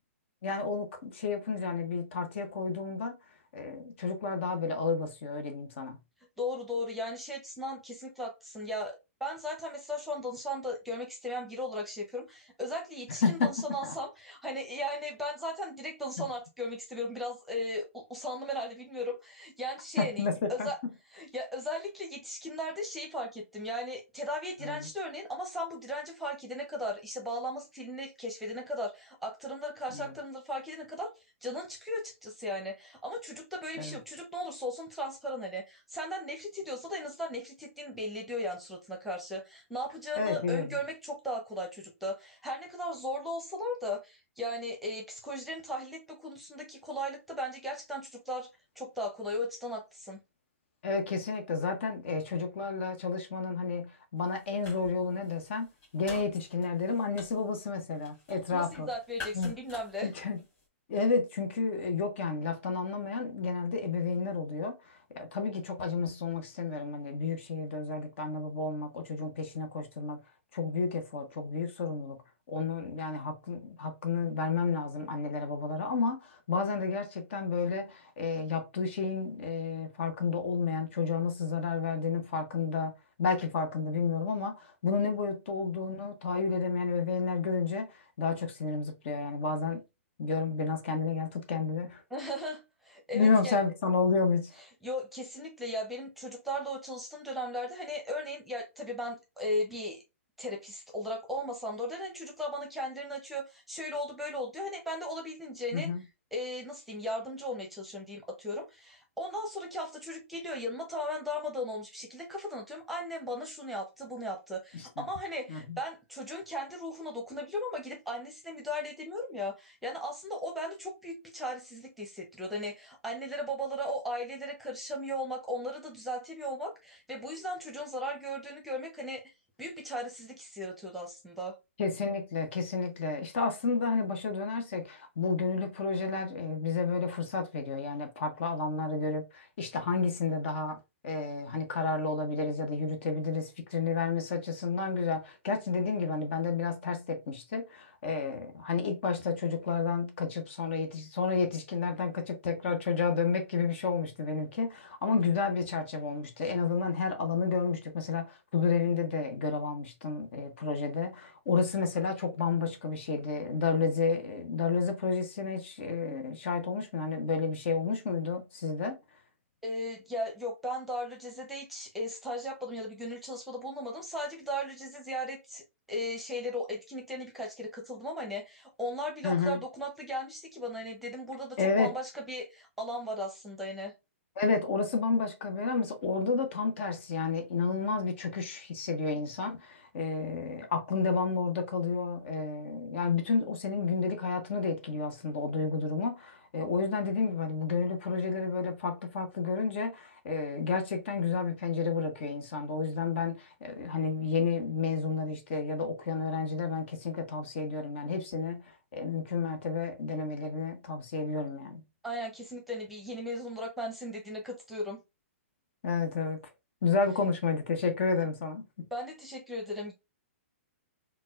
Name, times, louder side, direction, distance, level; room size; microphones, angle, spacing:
voice 1, 0.4-3.2 3.5-6.0 13.1-13.5 13.8-13.9 20.0-20.7 24.6-24.9 29.9-30.1 33.8-34.0 40.1-40.8 50.8-55.7 55.9-58.9 59.3-59.5 60.0-60.4 60.9-70.2 70.5-72.2 72.5-82.9 83.2-89.8 90.2-92.0 93.1-94.5 105.7-106.0 114.7-115.0 115.5-115.8 131.8-140.8 141.0-169.0 179.2-179.6 181.6-181.9 184.4-211.8 215.8-216.4 216.8-218.9, left 5 dB, 60° left, 0.8 m, -31 dB
voice 2, 6.4-20.8 21.1-31.1 31.4-48.5 48.8-50.2 58.3-60.1 92.1-93.6 94.8-100.0 100.4-105.9 106.3-129.3 129.6-131.5 169.6-175.6 175.9-183.9 212.0-215.0 218.9-219.9, left 1 dB, ahead, 0.8 m, -37 dB
sound 1, 54.2-55.0 55.2-60.6, left 4 dB, 20° left, 1.7 m, -47 dB
4.0 x 2.3 x 2.4 m
hypercardioid pair, 130°, 7 cm